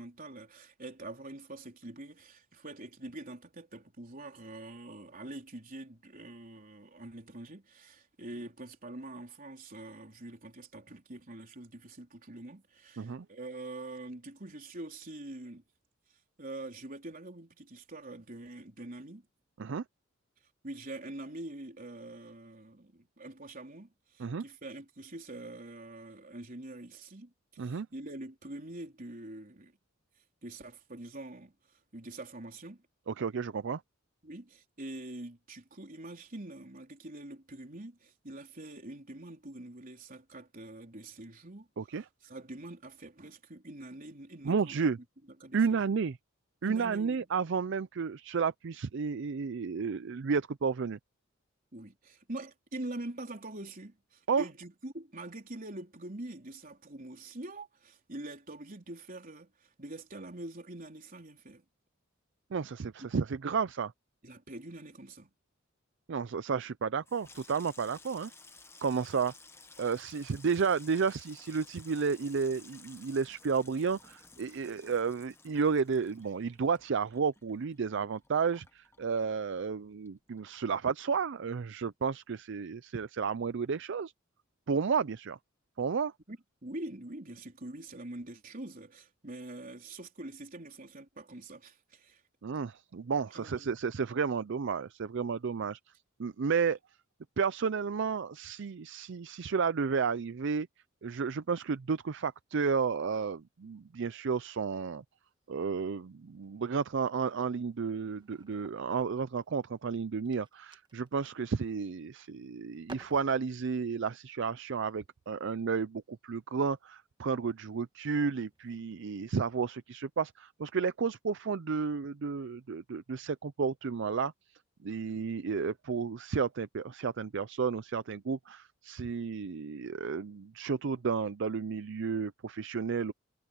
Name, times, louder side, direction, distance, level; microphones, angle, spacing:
voice 1, 0.0-15.6 16.4-19.3 20.6-27.3 27.6-29.7 30.4-31.5 31.9-32.8 34.2-44.8 45.4-45.8 46.6-47.3 51.7-61.6 63.0-63.1 64.2-65.3 86.3-92.2 93.3-93.7, right 2 dB, 45° right, 3.9 m, -45 dB
voice 2, 33.1-33.8 41.8-42.0 44.4-45.0 45.5-46.2 46.6-51.0 54.3-54.4 62.5-63.9 66.1-68.3 68.8-69.3 69.8-84.1 84.7-85.4 85.8-86.1 92.4-95.8 96.2-96.8 97.4-100.7 101.0-105.0 105.5-124.3 124.8-133.1, right 5 dB, 60° right, 0.5 m, -32 dB
Water tap faucet / Sink (filling or washing), 66.9-79.8 80.0-80.7 81.0-81.3, left 3 dB, 10° left, 1.2 m, -56 dB
sound 1, 105.2-106.0 106.4-106.7 107.1-109.5 110.0-112.4 112.7-113.8 114.8-115.0 116.2-116.4 117.2-117.4 118.0-118.1 118.4-119.4, right 2 dB, 25° right, 1.6 m, -56 dB
head